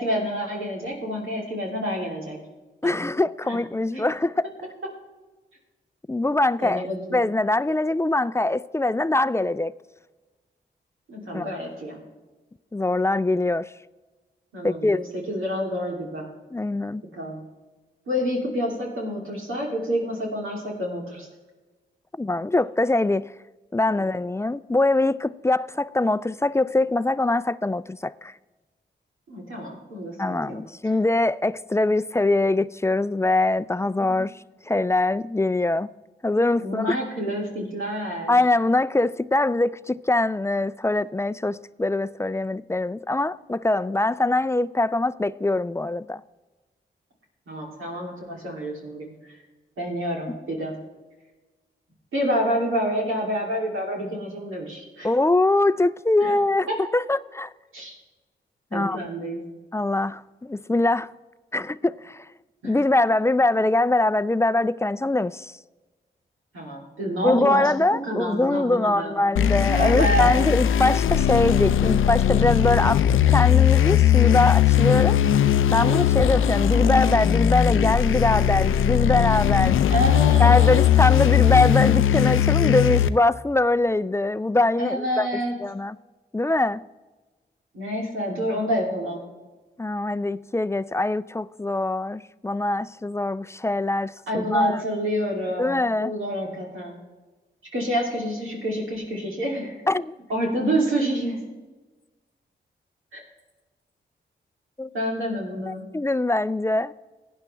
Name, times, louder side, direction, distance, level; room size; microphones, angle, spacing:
voice 1, 0.0-2.4 2.8-3.0 3.4-3.6 3.9-4.1 6.6-7.3 11.1-12.0 14.5-16.3 17.1-17.4 18.1-21.3 23.9-24.1 29.3-30.6 34.0-34.2 36.6-38.3 47.5-49.1 49.8-50.7 52.1-55.1 56.2-56.3 56.7-56.8 57.7-58.0 58.7-59.4 62.6-62.8 66.5-69.2 69.7-70.5 79.9-80.8 84.8-85.5 87.7-89.2 94.3-97.0 97.7-99.8 100.3-101.4 103.1-103.2 104.9-105.9, equal, 85° right, 3.0 m, -28 dB
voice 2, 2.8-4.5 6.1-9.7 11.3-11.5 12.7-13.7 14.6-15.0 16.5-17.0 22.2-23.3 23.7-28.3 30.2-34.3 34.7-35.9 36.2-37.0 38.3-46.2 55.0-57.5 58.7-59.0 59.7-61.1 61.5-62.3 62.6-65.5 67.2-75.2 75.7-79.9 80.4-85.3 85.6-86.0 86.3-86.8 89.8-94.8 95.6-96.1 99.9-100.1 104.8-104.9 105.7-106.9, left 2 dB, 15° left, 0.3 m, -23 dB
sound 1, 69.4-83.1, left 10 dB, 85° left, 0.4 m, -19 dB
16.0 x 9.6 x 3.3 m
cardioid pair, 50°, 20 cm